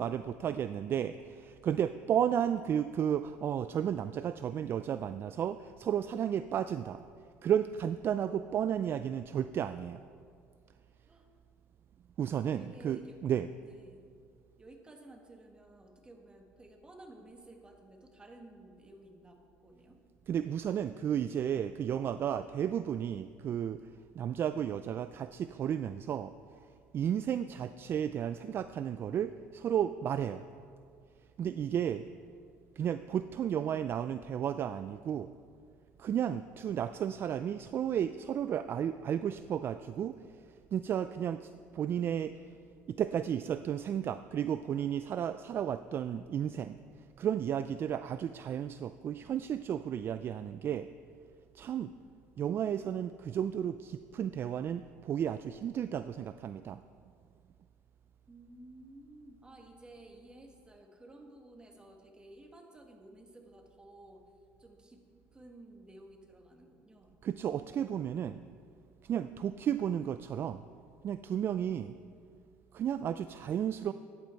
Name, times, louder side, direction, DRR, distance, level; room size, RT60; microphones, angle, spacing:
voice 1, 0.0-7.0 7.4-10.0 12.2-13.5 20.3-23.8 24.2-26.3 26.9-30.4 31.4-32.1 32.8-35.3 36.0-40.2 40.7-42.4 42.9-46.8 47.2-50.9 51.5-51.9 52.4-56.8 67.2-68.4 69.0-70.6 71.0-71.9 72.7-73.9, right 9 dB, 45° right, 12 dB, 0.3 m, -33 dB
voice 2, 12.3-13.2 13.6-14.0 14.6-20.0 58.3-64.2 64.6-65.0 65.3-67.2, right 1 dB, 15° right, 2 dB, 1.7 m, -54 dB
14.0 x 9.6 x 4.5 m, 2.2 s
cardioid pair, 105°, 6 cm